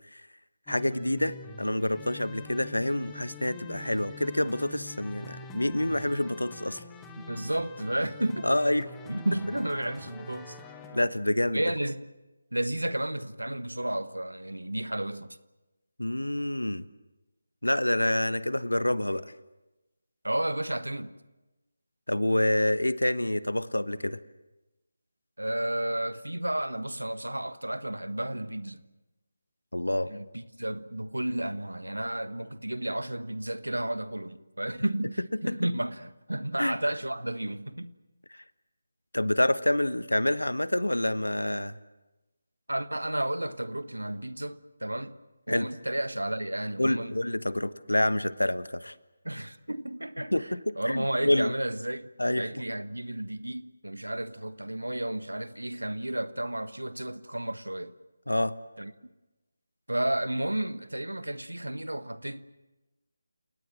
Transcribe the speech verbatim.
حاجة جديدة أنا مجربتهاش قبل كده، فاهم؟ حاسس إن هي هتبقى حلوة. كده كده البطاطس، مين مين ما بيحبش البطاطس أصلا؟ بالظبط فاهم؟ اه ايوه. لا تبقى جامد. وهي لز- لذيذه كمان، بتتعمل بسرعه، ف- يعني دي حلاوتها. امم لا ده انا انا كده هجربها بقى. اه يا باشا اعتمد. طب وايه تاني طبخته قبل كده؟ آه في بقى، انا بص انا بصراحه اكتر اكله بحبها البيتزا. الله. البيتزا بكل انواع، يعني انا ممكن تجيب لي عشر بيتزات كده اقعد اكلهم فاهم. ما ما اعتقش واحده فيهم. طب بتعرف تعمل تعملها عامة ولا ما؟ انا انا هقول لك تجربتي مع البيتزا تمام، وما حلو. تتريقش عليا يعني قول عموما. قول لي تجربتك. لا يا عم مش هتعرف، ما تخافش. اول ما ماما قالت قول لي لي. اعملها ازاي، قالت ايوه. لي هتجيب الدقيق ومش عارف تحط عليه ميه ومش عارف ايه خميره بتاع ما اعرفش ايه، وتسيبها تتخمر شويه. اه. تمام. فالمهم تقريبا ما كانش فيه خميره، وحطيت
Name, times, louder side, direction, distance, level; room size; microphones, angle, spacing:
voice 1, 0.7-6.8 8.4-8.9 10.9-11.6 16.0-16.9 17.6-19.3 22.1-24.2 29.7-30.1 35.5-35.6 36.6-36.8 38.3-38.4 39.1-41.7 45.5-45.7 46.8-48.9 50.3-51.5 52.2-52.6 58.3-58.6, left 1 dB, 85° left, 1.2 m, -27 dB
sound 1, 0.7-11.1, left 3 dB, 10° left, 1.7 m, -45 dB
voice 2, 7.2-8.5 9.1-10.6 11.5-12.0 12.5-15.4 20.2-21.1 25.4-28.8 30.1-37.9 42.7-45.1 45.5-47.1 49.2-52.1 52.3-57.9 58.8-58.9 59.9-62.5, right 1 dB, 85° right, 1.4 m, -32 dB
29.5 x 18.5 x 7.7 m
figure-of-eight pair, 155°, 0 cm